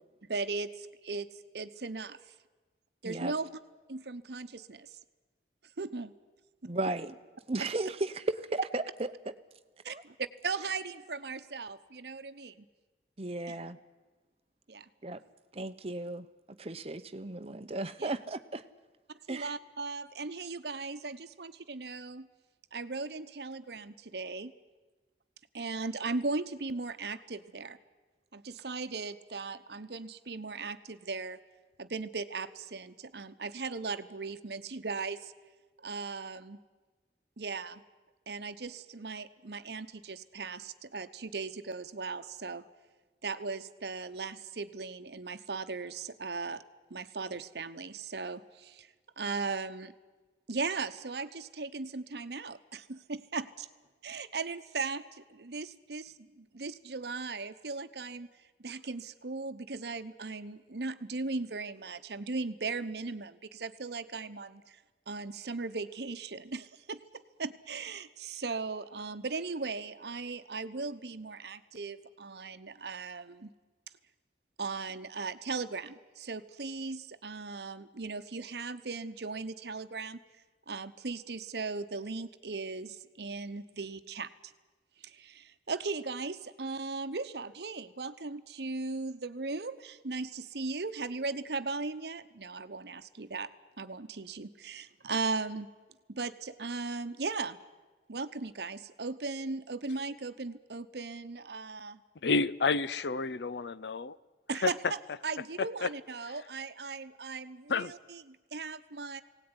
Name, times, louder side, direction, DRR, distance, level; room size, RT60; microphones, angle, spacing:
voice 1, 0.2-1.3 1.5-2.2 3.0-3.5 3.9-4.9 5.8-6.1 6.6-6.7 9.8-12.6 14.7-14.9 18.0-18.1 19.3-22.3 22.7-24.5 25.5-27.8 28.3-31.4 31.8-35.3 35.8-36.6 37.4-37.8 38.3-42.6 43.2-46.6 46.9-48.9 49.2-49.9 50.5-53.7 54.0-58.3 58.6-64.8 65.1-73.5 74.6-80.2 80.7-84.3 85.0-93.5 93.8-95.7 96.1-97.6 98.1-102.0 104.5-109.2, right 4 dB, 70° right, 11 dB, 0.9 m, -38 dB
voice 2, 6.6-7.2 7.5-9.1 9.9-10.0 13.2-13.8 15.0-15.2 15.5-16.3 16.6-18.6 19.3-19.5, right 2 dB, 35° right, 10 dB, 0.8 m, -35 dB
voice 3, 102.2-104.2 104.6-104.7 105.6-105.9 107.7-107.9, left 4 dB, 80° left, 18 dB, 0.6 m, -30 dB
20.0 x 17.5 x 9.7 m, 1.3 s
head